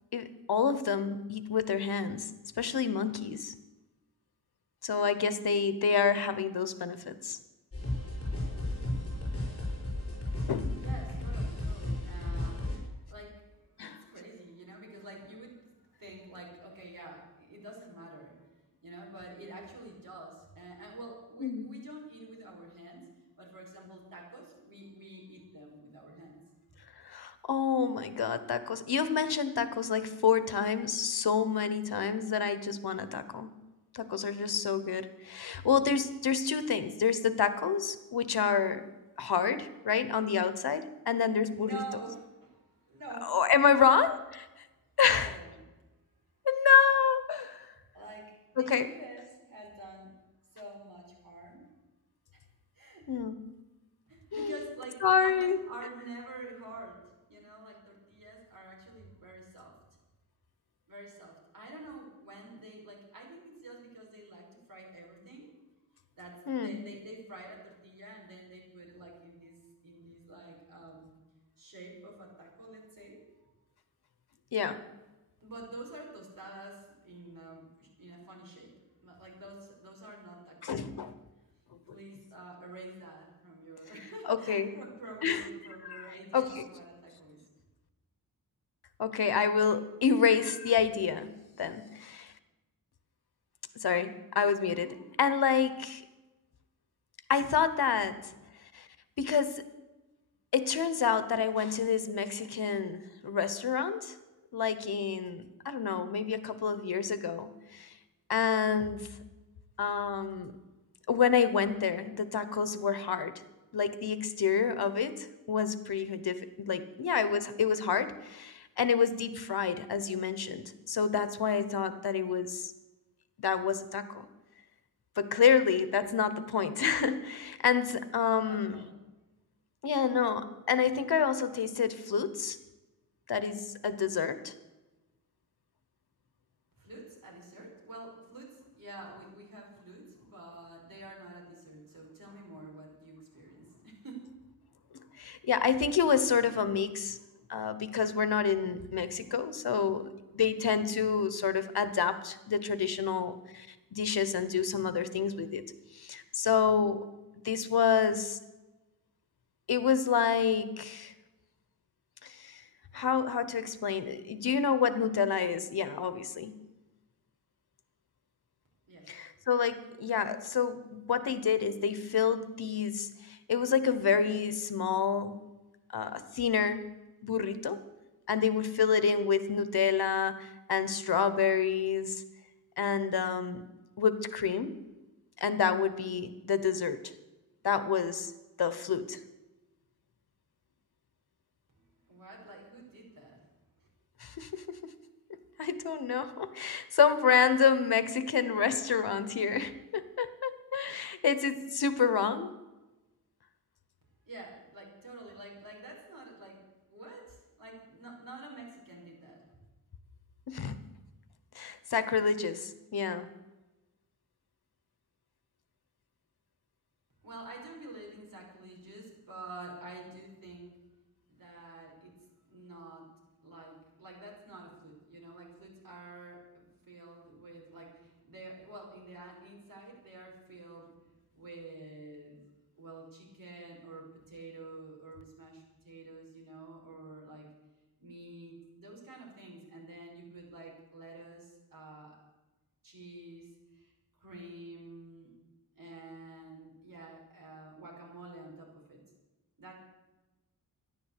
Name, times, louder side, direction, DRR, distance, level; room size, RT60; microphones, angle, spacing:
voice 1, 0.1-2.3 2.6-3.5 4.8-7.4 10.5-10.7 13.8-14.0 21.4-21.7 27.0-33.5 33.9-38.8 39.2-41.8 43.2-44.5 45.0-45.3 46.4-47.7 48.6-48.9 53.1-53.4 54.3-54.5 55.0-55.6 66.5-66.8 74.5-74.8 80.6-81.1 84.2-84.7 85.2-85.5 85.9-86.0 86.3-86.7 89.0-92.3 93.8-96.0 97.3-98.3 98.7-98.9 99.2-99.6 100.5-104.1 104.5-107.9 108.3-109.1 109.8-110.5 111.1-113.4 113.7-122.7 123.4-124.3 125.2-128.8 129.8-132.6 133.3-134.5 144.9-147.2 147.5-153.7 153.9-155.6 155.9-157.0 157.4-158.4 159.7-161.1 162.2-162.6 162.9-166.6 169.1-175.4 175.9-176.9 177.2-177.8 178.3-182.2 182.8-183.6 184.0-184.7 185.4-187.0 187.6-188.3 188.6-189.2 194.2-194.9 195.6-202.5 210.5-210.8 211.5-213.3, left 7 dB, 85° left, 13 dB, 1.1 m, -28 dB
sound 1, 7.7-12.8, left 1 dB, 40° left, 6.6 m, -34 dB
voice 2, 10.8-18.5 18.8-23.1 23.4-26.4 41.5-44.0 45.1-45.6 47.4-47.5 47.9-48.2 48.5-50.1 50.5-51.6 52.3-52.4 52.7-53.1 54.1-57.0 57.3-59.7 60.9-65.5 66.1-69.6 69.8-71.1 71.6-73.2 75.4-78.7 79.0-80.9 81.9-87.4 128.4-128.9 136.8-144.2 168.9-169.0 192.1-193.4 193.8-193.9 204.3-206.6 206.9-209.4 217.2-220.7 221.3-222.1 222.5-223.0 223.4-230.9 231.3-232.4 232.8-237.5 238.0-242.2 242.8-243.9 244.2-245.3 245.8-249.0 249.6-249.7, right 2 dB, 60° right, -1 dB, 5.7 m, -48 dB
14.0 x 11.0 x 8.4 m, 1.1 s
wide cardioid pair, 125°, 37 cm